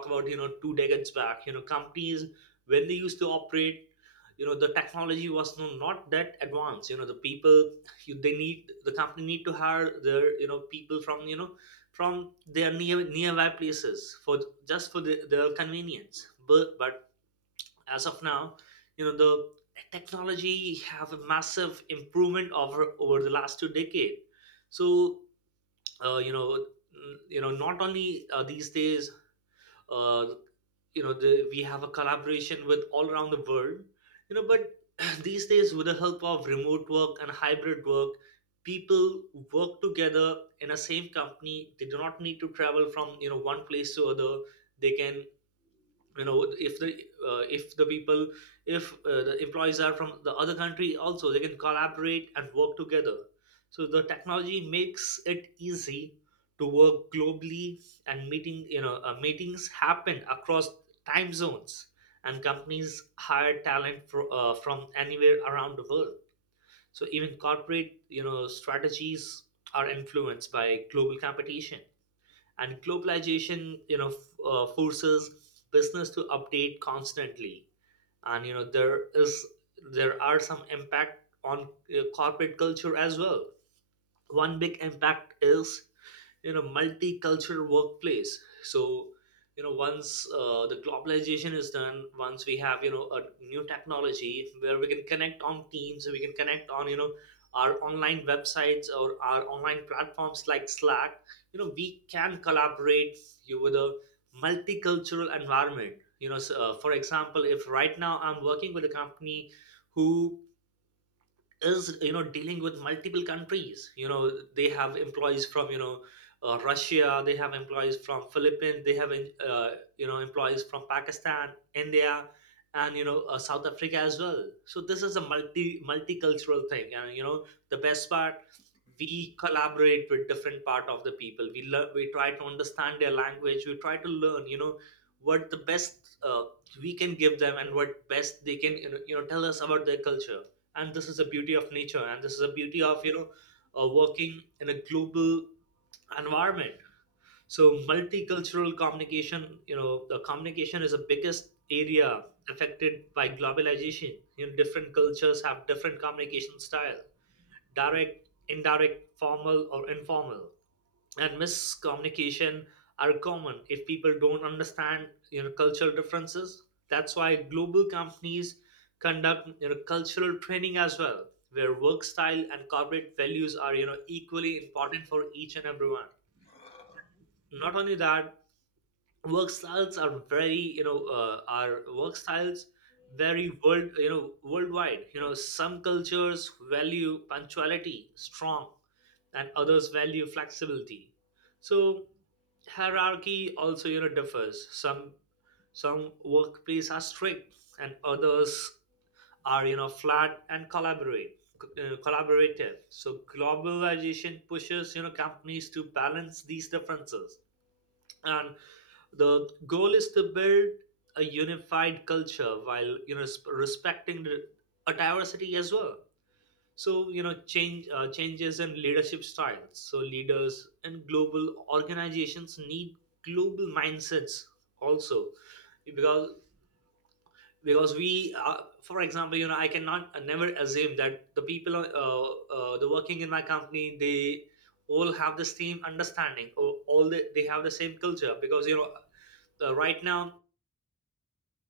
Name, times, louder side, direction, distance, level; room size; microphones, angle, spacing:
voice 1, 0.0-2.3 2.7-3.8 4.4-8.6 8.8-17.0 17.9-18.5 19.0-19.5 19.9-24.1 24.7-25.1 26.0-26.7 26.9-29.1 29.9-30.4 31.0-33.8 34.3-38.1 38.6-44.4 44.8-45.2 46.2-53.2 53.8-56.1 56.6-57.8 58.1-60.7 61.1-61.8 62.2-66.2 66.9-69.4 69.7-71.8 72.6-75.3 75.7-77.6 78.2-79.5 79.8-81.2 81.4-83.5 84.3-89.1 89.6-97.2 97.5-101.1 101.5-103.2 103.5-104.0 104.3-106.0 106.2-109.4 110.0-110.3 111.6-122.3 122.7-127.4 127.7-128.4 129.0-134.9 135.2-135.9 136.2-140.4 140.7-143.3 143.7-145.4 146.1-146.7 147.5-151.4 151.7-157.0 157.8-158.1 158.5-160.5 161.2-162.6 163.0-166.6 166.9-168.5 169.0-171.2 171.5-176.1 177.5-178.3 179.2-182.6 183.1-188.7 189.3-191.0 191.6-192.0 192.7-195.1 195.7-197.4 197.8-198.7 199.4-201.3 201.6-207.3 208.2-208.8 209.1-210.7 211.1-214.4 214.9-216.0 216.8-222.9 223.2-224.4 224.8-226.3 227.6-234.4 234.9-239.0 239.6-240.4, right 4 dB, 85° right, 0.9 m, -29 dB
voice 2, 45.6-46.1 128.9-129.1 176.4-177.2 183.0-183.2 216.8-216.9, left 3 dB, 25° left, 1.5 m, -58 dB
11.0 x 3.7 x 4.7 m
head